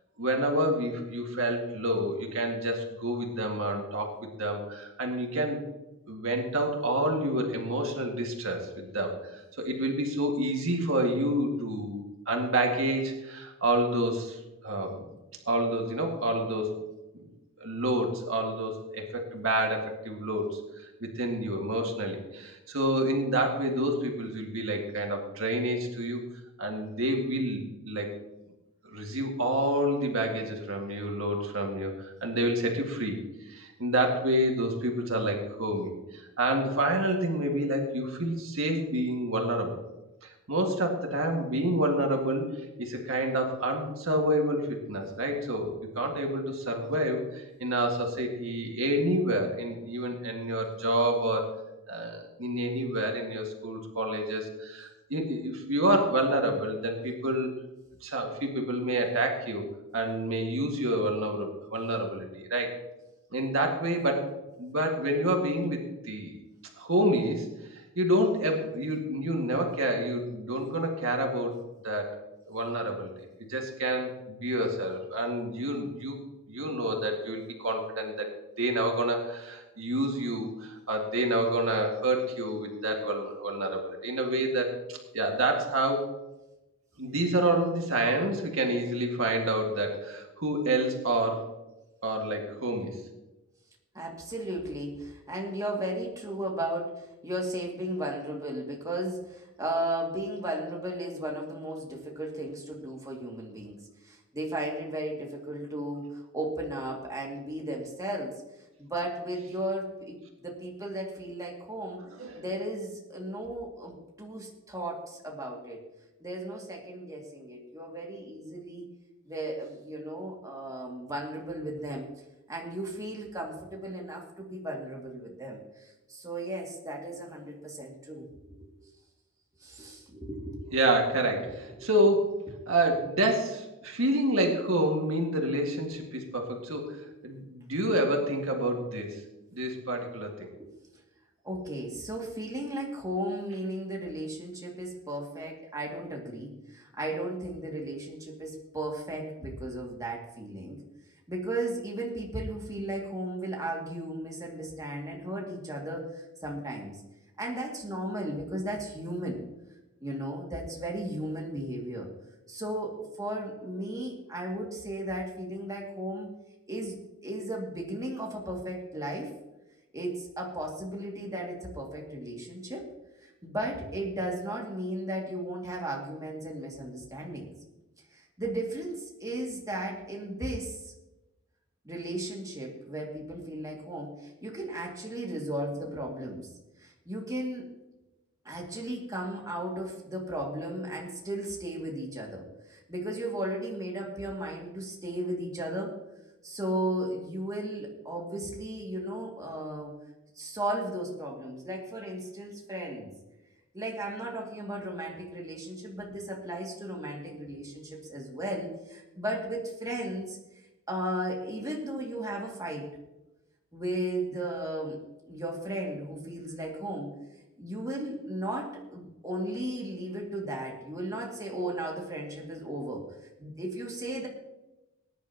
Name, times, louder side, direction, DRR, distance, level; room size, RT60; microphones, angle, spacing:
voice 1, 0.2-5.6 6.1-15.0 15.5-16.8 17.1-17.3 17.6-26.2 26.6-28.1 28.8-33.2 33.5-39.8 40.2-51.5 51.9-57.5 58.0-59.6 59.9-62.8 63.3-66.4 66.8-71.5 71.8-72.2 72.5-73.1 73.4-76.2 76.5-78.3 78.6-86.0 87.0-91.5 92.0-93.0 112.1-112.4 130.7-132.4 132.7-137.0 137.2-139.2 139.5-140.5, right 1 dB, 80° right, 2 dB, 2.0 m, -28 dB
voice 2, 93.9-108.3 108.8-110.2 110.4-112.0 112.4-115.8 116.2-118.9 119.3-122.1 122.5-128.4 129.6-130.8 131.8-131.9 140.6-140.7 141.4-150.8 151.3-157.0 157.4-159.4 160.0-162.1 162.5-166.3 166.7-167.0 167.2-169.3 169.9-172.9 173.2-177.5 178.1-180.9 181.8-186.5 186.8-187.7 188.4-195.9 196.4-199.9 200.4-203.1 203.7-210.6 210.9-212.9 213.7-215.0 215.3-217.1 217.6-223.0 223.4-224.3, right 1 dB, 15° right, -1 dB, 2.3 m, -35 dB
19.5 x 10.5 x 3.0 m, 0.98 s
head